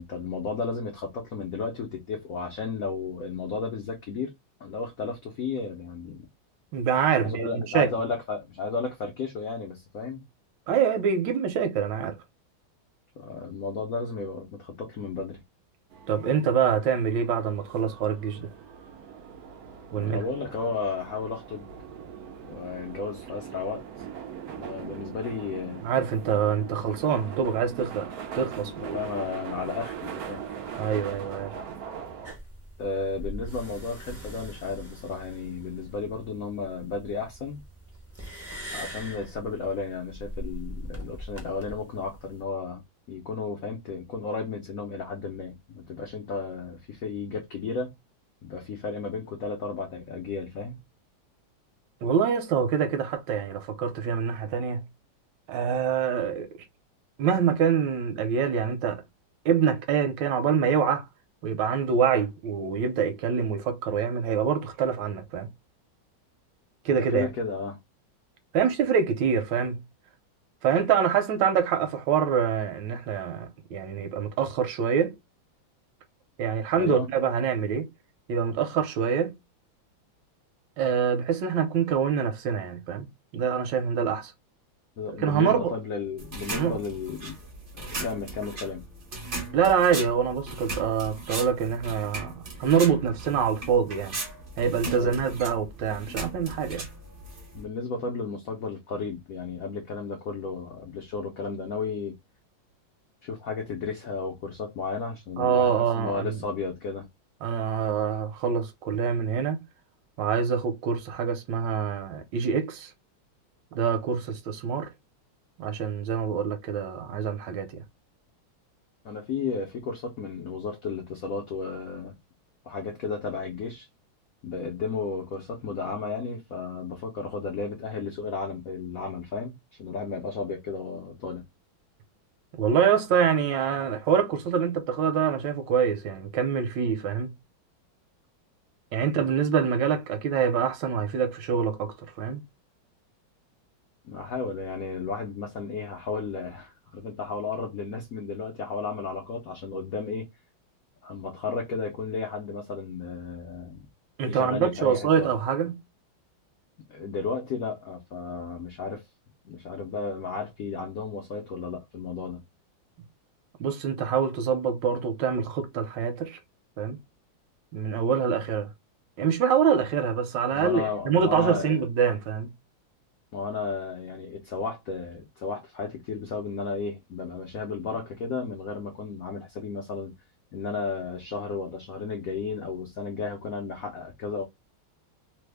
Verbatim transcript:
انت الموضوع ده لازم يتخطط له من دلوقتي وتتفقوا، عشان لو الموضوع ده بالذات كبير، لو اختلفتوا فيه يعني. بقى مش عارف عايز اقول بيبقى لك مش عايز مشاكل. اقول لك ف... مش عايز اقول لك فركشه يعني، بس فاهم. ايوه بيجيب مشاكل انا عارف. الموضوع ده لازم يبقى متخطط له من بدري. طب انت بقى هتعمل ايه بعد ما تخلص حوار الجيش ده انا والمنحة؟ بقول لك اهو احاول اخطب واتجوز في اسرع وقت. بالنسبه لي عارف انت انت خلصان دوبك عايز تخلق تخلص. والله انا أنا على اخر. ايوه ايوه عارف. آه، بالنسبه لموضوع الخلفه ده مش عارف بصراحه يعني، بالنسبه لي برضو ان هم بدري احسن. عشان السبب الاولاني يعني، انا شايف ال- الاوبشن الاولاني مقنع اكتر، ان هو يكونوا فهمت يكون قريب من سنهم الى حد ما ما تبقاش انت في في جاب كبيره، يبقى في فرق ما بينكم تلات اربع اجيال فاهم. والله يا اسطى هو كده كده حتى يعني لو فكرت فيها من ناحية تانية، آه مهما كان الأجيال يعني أنت ابنك أيا كان عقبال ما يوعى ويبقى عنده وعي ويبدأ يتكلم ويفكر ويعمل هيبقى برضه اختلف عنك فاهم. كده ده كده كده يعني. كده اه. فهي مش تفرق كتير فاهم. فأنت أنا حاسس إن أنت عندك حق في حوار آه، إن إحنا يعني يبقى متأخر شوية. يعني الحمد ايوه. لله بقى هنعمل إيه. يبقى متأخر شوية، آه بحيث إن إحنا نكون كوننا نفسنا يعني فاهم. ده أنا شايف إن ده الأحسن. لكن بالنسبه هنربط. طيب لل... بالنسبه لل كمل كمل كلام. لا لا عادي، هو انا بص كنت آه، كنت اقول لك ان احنا هنربط نفسنا على الفاضي يعني. هيبقى التزامات بقى وبتاع مش عارف نعمل حاجه يعني. بالنسبه طيب للمستقبل القريب يعني، قبل الكلام ده كله، قبل الشغل والكلام ده، ناوي تشوف حاجه تدرسها او كورسات معينه؟ عشان اه الواحد حاسس ان اه هو انا لسه ابيض كده. أنا هخلص الكليه من هنا وعايز اخد كورس حاجه اسمها اي جي اكس. ده كورس استثمار، عشان زي ما بقول لك كده عايز اعمل حاجات يعني. انا في في كورسات من وزارة الاتصالات و- وحاجات كده تبع الجيش، بيقدموا كورسات مدعمة يعني، فبفكر اخدها، اللي هي بتأهل لسوق العالم العمل فاهم، عشان الواحد ما يبقاش ابيض كده وهو طالع. والله يا اسطى يعني آه، حوار الكورسات اللي انت بتاخدها ده انا شايفه كويس يعني كمل فيه فاهم. يعني انت بالنسبه لمجالك اكيد هيبقى احسن وهيفيدك في شغلك اكتر فاهم. احاول يعني الواحد مثلا ايه، هحاول عارف انت، احاول اقرب للناس من دلوقتي، احاول اعمل علاقات عشان قدام ايه، اما اتخرج كده يكون ليا حد مثلا آه، انت ما يشغلني في عندكش اي وسايط او حتة. حاجه؟ دلوقتي لا، فمش عارف مش عارف بقى عارفي عندهم وسايط ولا لا في الموضوع ده. بص انت حاول تظبط برضه وتعمل خطة لحياتك فاهم، من اولها لاخرها. يعني مش من اولها لاخرها بس على ما الاقل انا ما لمدة عشر انا سنين قدام فاهم. ما هو انا يعني اتسوحت اتسوحت في حياتي كتير، بسبب ان انا ايه، ببقى ماشيها بالبركه كده من غير ما اكون عامل حسابي مثلا ان انا الشهر ولا الشهرين الجايين او السنه الجايه هكون انا محقق كذا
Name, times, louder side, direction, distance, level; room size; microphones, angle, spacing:
voice 1, 0.0-4.3 4.6-6.2 7.2-10.3 13.2-15.4 20.0-21.7 22.4-23.8 24.5-25.8 28.6-30.4 32.8-37.6 38.7-42.8 43.1-47.9 48.4-50.8 67.0-67.8 76.8-77.1 85.0-87.4 87.7-88.9 95.0-95.3 97.5-102.2 103.2-107.1 119.0-122.2 122.6-123.9 124.4-131.4 144.0-150.3 151.0-153.8 154.2-155.3 156.9-159.0 159.4-162.4 170.5-171.8 173.3-180.1 180.5-184.4, left 4 dB, 75° left, 0.8 m, -33 dB
voice 2, 6.7-7.9 10.7-12.2 16.1-18.5 19.9-20.2 25.8-29.0 30.8-31.6 52.0-54.8 55.5-56.5 57.2-59.0 59.4-61.1 61.4-65.5 66.8-67.3 68.5-69.8 70.6-75.2 76.4-77.9 78.3-79.4 80.8-83.1 83.3-84.3 85.1-85.7 86.6-86.8 89.5-94.1 94.6-96.9 105.4-106.4 107.4-109.6 110.2-112.9 113.7-114.9 115.6-117.8 132.5-137.3 138.9-142.4 154.2-155.8 163.6-166.4 166.8-167.0 167.7-168.7 169.2-172.5, right 7 dB, 70° right, 1.3 m, -25 dB
sound 1, 15.9-32.4, right 8 dB, 90° right, 0.8 m, -41 dB
sound 2, 32.2-42.4, equal, 20° right, 0.4 m, -42 dB
sound 3, 86.2-97.6, right 2 dB, 40° right, 0.7 m, -38 dB
3.3 x 2.1 x 3.3 m
omnidirectional pair, 2.2 m